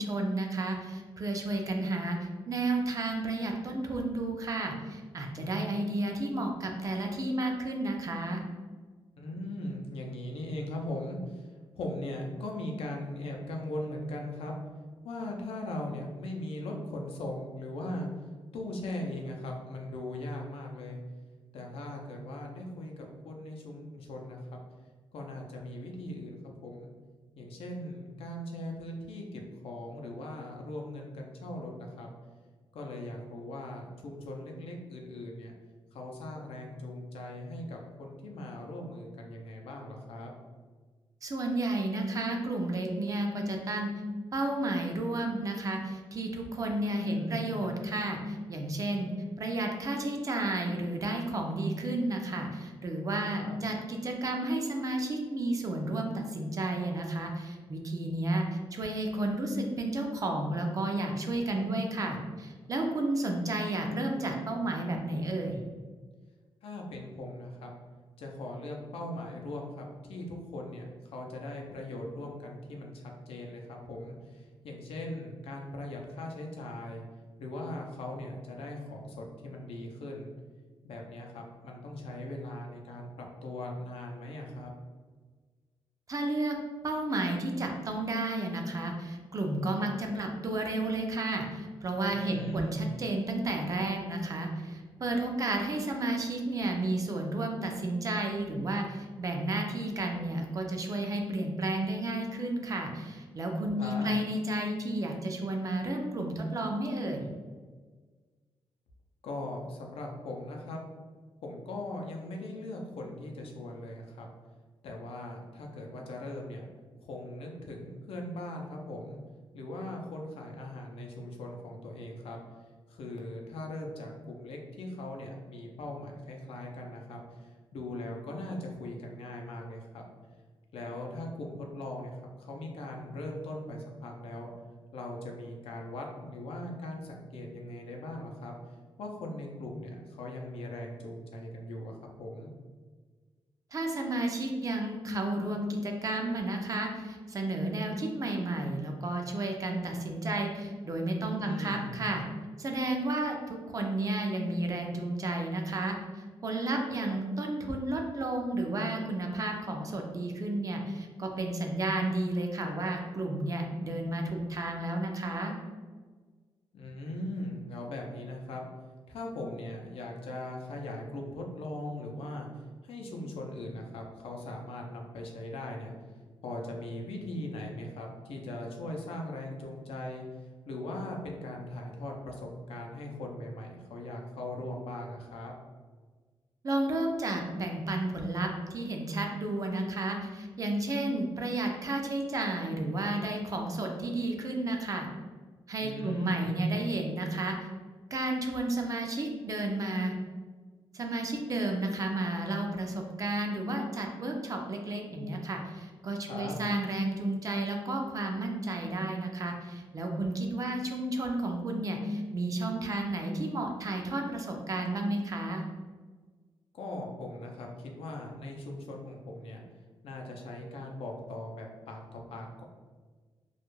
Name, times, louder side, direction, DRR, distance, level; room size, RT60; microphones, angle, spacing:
voice 1, 0.0-8.4 41.2-43.9 44.3-49.1 49.4-65.6 86.1-86.6 86.8-107.3 143.7-152.2 152.6-165.6 186.6-195.1 195.7-197.7 198.1-200.1 200.9-215.6, right 2 dB, 35° right, 3 dB, 0.4 m, -32 dB
voice 2, 9.2-11.5 11.7-14.5 15.0-18.1 18.5-21.0 21.5-24.6 25.1-26.9 27.4-32.1 32.7-35.5 35.9-40.3 46.9-47.6 53.3-53.6 61.5-61.8 66.6-67.7 68.2-77.0 77.4-80.3 80.8-84.7 92.1-92.8 103.8-104.1 109.2-110.8 111.4-114.3 114.8-116.6 117.0-119.2 119.5-122.4 122.9-130.0 130.7-134.5 134.9-138.5 139.0-142.5 151.4-152.0 157.1-157.2 166.7-168.7 169.1-172.5 172.8-175.9 176.4-180.3 180.7-185.5 195.8-196.6 206.3-206.6 216.7-219.6 220.0-222.6, left 1 dB, 85° left, 1 dB, 0.5 m, -40 dB
2.3 x 2.1 x 3.0 m, 1.4 s
wide cardioid pair, 125°, 9 cm